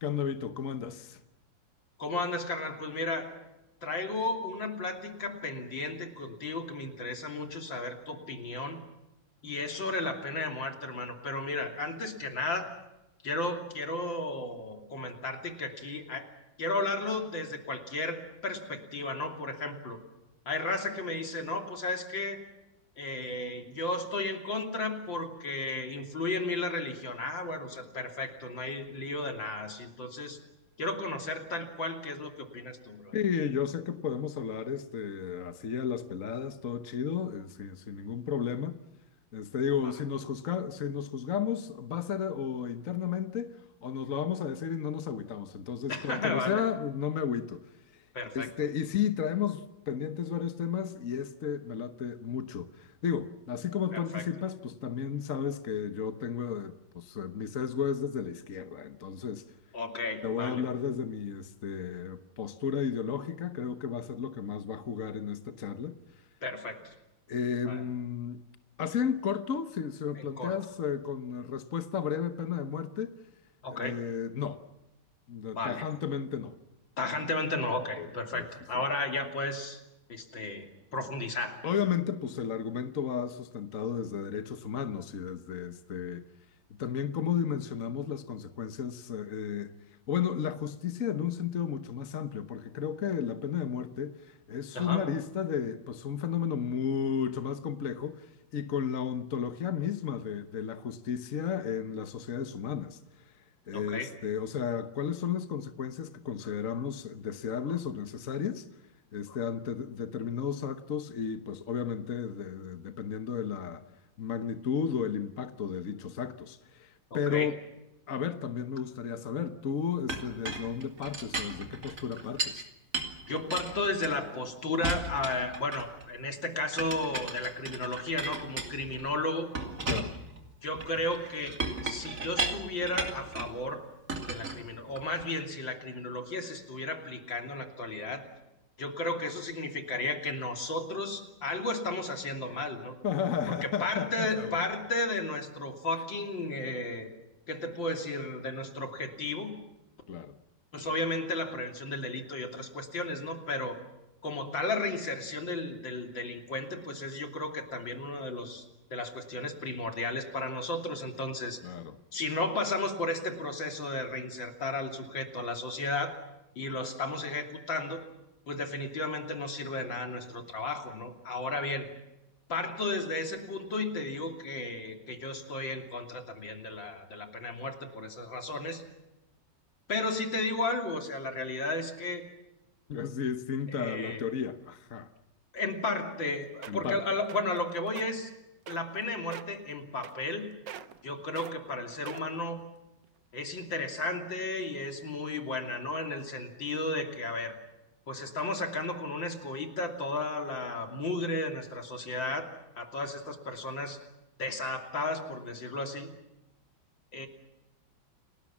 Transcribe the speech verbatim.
¿Qué onda, Vito? ¿Cómo andas? ¿Cómo andas, carnal? Pues mira, traigo una plática pendiente contigo que me interesa mucho saber tu opinión y es sobre la pena de muerte, hermano. Pero mira, antes que nada, quiero, quiero comentarte que aquí hay- quiero hablarlo desde cualquier perspectiva, ¿no? Por ejemplo, hay raza que me dice, no, pues sabes que yo estoy en contra porque influye en mí la religión. Ah, bueno, o sea, perfecto, no hay lío de nada. Así, entonces, quiero conocer tal cual qué es lo que opinas tú, bro. Sí, yo sé que podemos hablar este, así a las peladas, todo chido, eh, sin, sin ningún problema. Este, digo, si nos juzga- si nos juzgamos, va a ser o internamente o nos lo vamos a decir y no nos agüitamos. Entonces, co- como sea, Vale, no me agüito. perfecto. Este, y sí, traemos pendientes varios temas y este me late mucho. Digo, así como tú Perfecto. anticipas, pues también sabes que yo tengo, eh, pues eh, mi sesgo es desde la izquierda. Entonces, Ok, te voy a vale. hablar desde mi este, postura ideológica, creo que va a ser lo que más va a jugar en esta charla. Perfecto. Vale. Em, Así en corto, si, si me En planteas corto. eh, con respuesta breve, pena de muerte, Ok, eh, no, De- vale. tajantemente no. Tajantemente no, ok, Sí, perfecto. sí, sí. Ahora ya puedes, este, profundizar. Obviamente, pues el argumento va sustentado desde derechos humanos y desde este, también cómo dimensionamos las consecuencias, eh, eh, o bueno, la justicia en un sentido mucho más amplio, porque creo que la pena de muerte es una Ajá. arista de pues, un fenómeno mucho más complejo y con la ontología misma de, de la justicia en las sociedades humanas. Ok. Este, o sea, ¿cuáles son las consecuencias que consideramos deseables o necesarias este, ante de- determinados actos y pues obviamente de- de- dependiendo de la magnitud o el impacto de dichos actos? Ok. Pero, a ver, también me gustaría saber, ¿tú este, desde dónde partes o desde qué postura partes? Yo parto desde la postura, ah, bueno, en este caso de la criminología, ¿no? Como criminólogo, Claro, yo creo que si yo estuviera a favor de la criminología, o más bien si la criminología se estuviera aplicando en la actualidad, yo creo que eso significaría que nosotros algo estamos haciendo mal, ¿no? Porque parte, a huevo. parte de nuestro fucking, eh, ¿qué te puedo decir? De nuestro objetivo Claro, pues obviamente la prevención del delito y otras cuestiones, ¿no? Pero como tal la reinserción del, del delincuente, pues es yo creo que también una de, los, de las cuestiones primordiales para nosotros. Entonces, claro. si no pasamos por este proceso de reinsertar al sujeto a la sociedad y lo estamos ejecutando, pues definitivamente no sirve de nada nuestro trabajo, ¿no? Ahora bien, parto desde ese punto y te digo que, que yo estoy en contra también de la, de la pena de muerte por esas razones, pero sí te digo algo, o sea, la realidad es que Es distinta a la eh, teoría. Ajá, en parte, en porque a parte. lo, bueno, a lo que voy es la pena de muerte en papel, yo creo que para el ser humano es interesante y es muy buena, ¿no? En el sentido de que, a ver, pues estamos sacando con una escobita toda la mugre de nuestra sociedad, a todas estas personas desadaptadas, por decirlo así. Eh,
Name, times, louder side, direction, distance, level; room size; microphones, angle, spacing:
voice 1, 0.0-1.2 33.1-38.8 39.3-48.0 48.3-59.4 60.2-65.9 67.3-68.4 68.8-73.2 73.7-74.6 75.3-76.6 78.0-78.1 78.3-78.5 81.6-86.2 86.8-89.7 90.1-103.0 103.3-103.4 103.7-108.6 109.1-113.8 114.2-117.5 118.1-122.7 129.9-130.1 143.0-144.6 150.1-150.3 161.6-162.0 182.9-185.1 186.7-187.0, left 8 dB, 50° left, 1.3 m, -33 dB
voice 2, 2.0-3.3 3.8-8.8 9.4-12.7 13.2-16.3 16.6-20.0 20.5-22.4 23.0-30.4 30.8-33.1 45.9-46.6 48.1-48.5 53.9-54.2 59.7-60.6 66.4-66.9 67.7-67.8 70.2-70.6 73.6-74.0 75.6-75.8 77.0-79.8 80.1-81.6 94.7-95.0 103.7-104.1 117.1-117.5 123.3-129.5 130.6-133.8 134.3-138.2 138.8-142.9 143.5-147.1 147.5-149.5 150.7-153.8 154.2-158.7 158.9-161.6 162.1-166.2 166.6-168.0 168.5-171.9 172.5-178.8 179.9-182.2 183.7-184.2 185.5-188.3 188.7-190.5 191.0-192.6 193.3-197.6 198.1-202.5 202.8-204.0 204.4-206.1 207.1-207.3, left 2 dB, 75° left, 3.7 m, -34 dB
Chink clink, 120.1-122.6 122.9-124.4 124.8-126.1 126.8-129.1 129.5-133.6 134.1-135.2, right 2 dB, 40° right, 3.1 m, -36 dB
sound 1, 186.2-186.3 186.6-186.9 187.3-187.6 187.9-188.1 188.7-189.0 189.3-189.6 190.0-190.4 190.7-191.0 191.4-191.5 192.1-192.4 193.0-193.1, right 9 dB, 70° right, 1.6 m, -42 dB
30.0 x 20.0 x 7.3 m
omnidirectional pair, 2.1 m